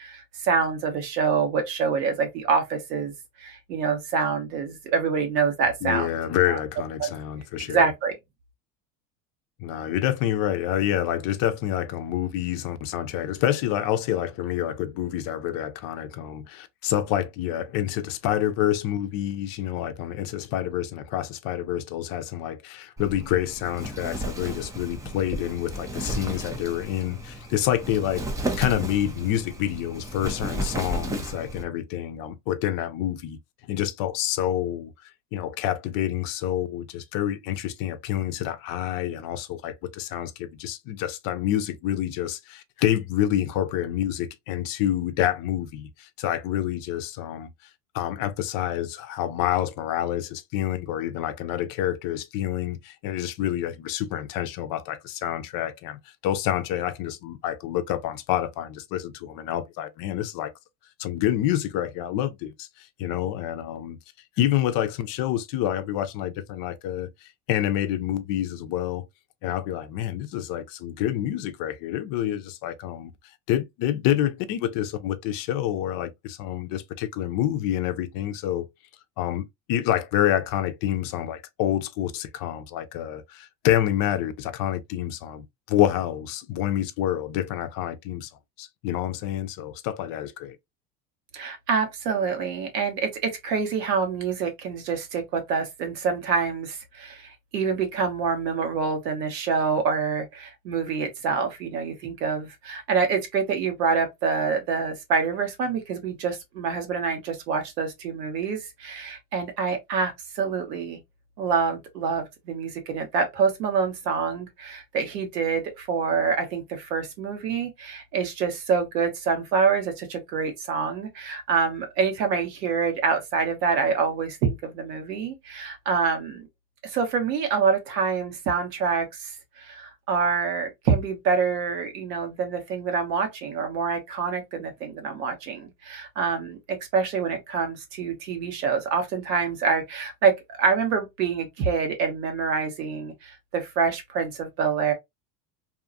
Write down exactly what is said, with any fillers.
sounds of a show, what show it is. Like The Office's, you know, sound is everybody knows that sound, Yeah, you very know, so iconic like sound for sure. exactly. No, you're definitely right. Uh, yeah, like there's definitely like um movies on soundtrack, especially like I'll say like for me, like with movies that are really iconic, um stuff like the uh, Into the Spider Verse movies, you know, like um Into the Spider Verse and Across the Spider Verse, those had some like really great soundtracks that really just really played in with like the scenes that they were in. It's like they like kind of made music videos for certain songs, like and everything um within that movie. It just felt so you know, captivating, so just very interesting, appealing to the eye, and also like with the soundscape. It just, just the music really just they really incorporated music into that movie to like really just um um emphasize how Miles Morales is feeling, or even like another character is feeling, and it's just really like we're super intentional about like the soundtrack and those soundtracks. I can just like look up on Spotify and just listen to them, and I'll be like, man, this is like some good music right here. I love this, you know, and um even with like some shows too. Like I'll be watching like different like uh animated movies as well. And I'll be like, man, this is like some good music right here. It really is just like um did did did their thing with this um, with this show or like this um this particular movie and everything. So um it's like very iconic theme song, like old school sitcoms, like uh Family Matters, iconic theme song, Full House, Boy Meets World, different iconic theme songs. You know what I'm saying? So stuff like that is great. Absolutely. And it's it's crazy how music can just stick with us and sometimes even become more memorable than the show or movie itself. You know, you think of, and I- it's great that you brought up the the Spider Verse one because we just, my husband and I just watched those two movies, and I absolutely loved loved the music in it. That Post Malone song that he did for I think the first movie is just so good. Sunflowers, it's such a great song. Um, anytime I hear it outside of that, I always think of the movie. Um, so for me, a lot of times soundtracks are can be better, you know, than the thing that I'm watching or more iconic than the thing that I'm watching. Um, especially when it comes to T V shows. Oftentimes I like I remember being a kid and memorizing The Fresh Prince of Bel-Air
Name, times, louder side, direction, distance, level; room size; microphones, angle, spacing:
voice 1, 0.0-3.1 3.4-6.1 6.5-6.6 7.0-7.1 7.7-8.1 91.3-111.0 111.4-126.5 126.8-144.9, right 5 dB, 80° right, 1.2 m, -26 dB
voice 2, 5.8-7.9 9.6-28.3 28.6-33.4 33.7-34.9 35.3-47.5 47.9-60.5 61.0-64.0 64.4-69.1 69.4-73.1 73.5-78.7 79.2-88.3 88.6-90.6, left 12 dB, 45° left, 0.6 m, -27 dB
Wind, 23.0-31.6, right 1 dB, 10° right, 0.4 m, -33 dB
2.7 x 2.3 x 2.5 m
hypercardioid pair, 90°, 48 cm